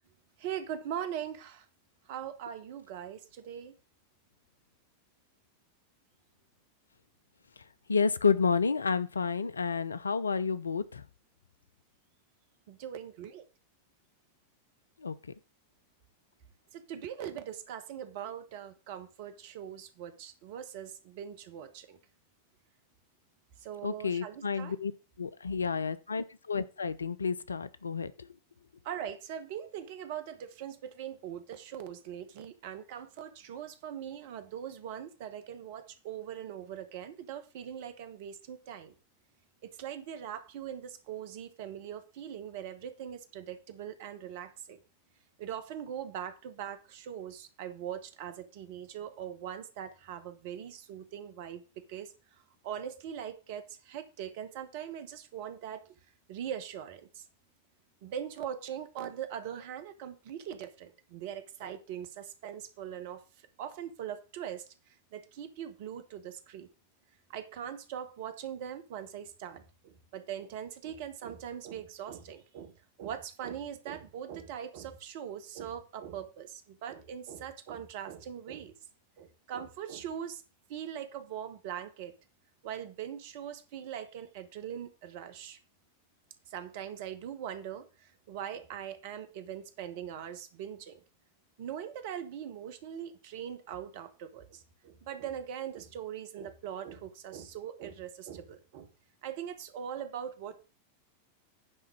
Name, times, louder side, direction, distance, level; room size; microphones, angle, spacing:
voice 1, 0.4-1.7 2.1-3.7 12.7-13.4 16.7-22.0 23.6-24.7 28.8-38.9 39.6-44.8 45.4-52.1 52.6-55.8 56.3-57.2 58.0-63.2 63.6-64.7 65.1-66.7 67.3-72.7 73.0-78.7 79.2-80.4 80.7-82.1 82.6-85.6 86.5-91.0 91.6-98.9 99.2-100.6, right 9 dB, 50° right, 1.2 m, -41 dB
voice 2, 7.9-11.0 15.0-15.2 23.8-24.9 25.2-28.1, left 5 dB, 75° left, 0.5 m, -30 dB
9.9 x 3.8 x 7.0 m
figure-of-eight pair, 90°, 0 cm